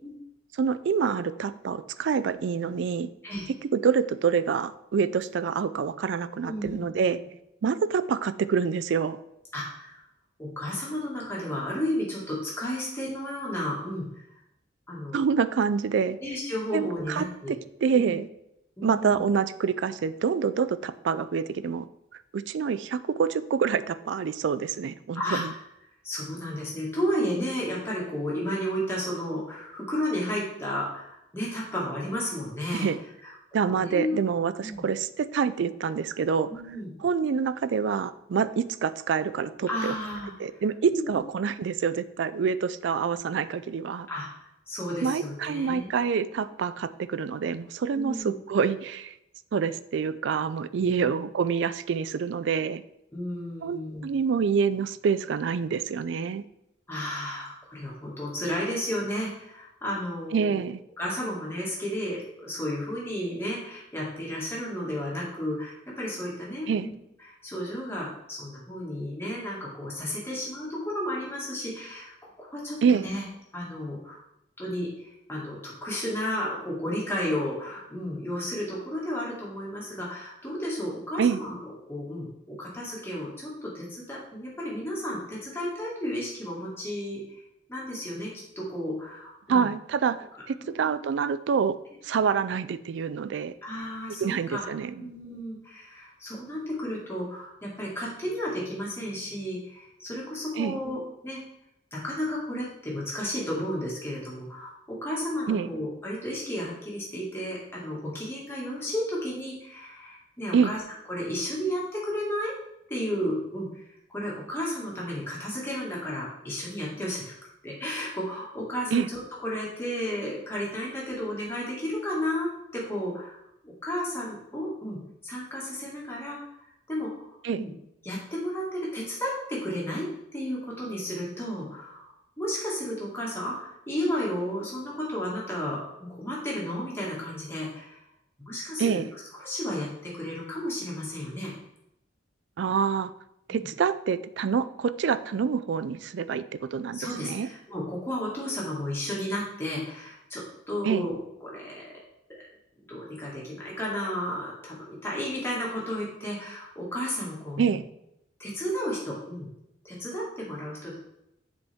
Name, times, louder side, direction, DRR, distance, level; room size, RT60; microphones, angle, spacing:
voice 1, 0.6-3.1 3.7-7.2 7.6-9.2 15.1-16.2 16.7-18.3 18.8-21.9 22.3-25.5 32.8-33.0 33.5-36.5 37.0-39.9 40.4-44.1 45.0-49.1 49.5-52.8 53.6-56.4 60.3-60.8 66.7-66.9 72.8-73.0 81.2-81.4 89.5-91.8 92.0-93.5 94.2-94.9 100.6-100.8 105.5-105.7 110.5-110.8 118.9-119.1 127.4-127.7 138.8-139.1 142.6-143.1 143.5-146.4 146.7-147.5 150.8-151.1 157.6-157.8, right 6 dB, 70° right, 15 dB, 0.3 m, -26 dB
voice 2, 6.4-6.9 9.5-10.0 10.4-14.2 14.9-15.2 16.2-17.5 17.9-18.2 18.8-19.2 25.1-25.6 26.0-32.9 33.2-33.3 33.7-34.2 34.6-34.9 36.5-36.9 39.7-40.3 40.8-41.2 44.1-44.3 44.7-45.9 47.9-48.4 50.8-51.1 53.1-54.1 56.9-60.6 61.0-66.9 67.2-73.2 73.5-74.2 74.6-74.9 75.3-81.6 81.9-87.4 87.7-89.7 90.6-90.8 93.6-94.6 95.0-101.4 101.9-110.8 111.1-112.5 112.9-113.8 114.1-117.4 117.6-123.4 123.6-126.4 126.9-127.7 128.0-130.1 130.3-138.0 138.4-139.0 139.3-141.5 143.5-143.7 146.9-151.2 151.4-151.9 152.9-157.8 158.4-159.5 159.8-160.9, equal, 15° left, -5 dB, 2.0 m, -33 dB
7.3 x 5.3 x 3.5 m, 0.83 s
head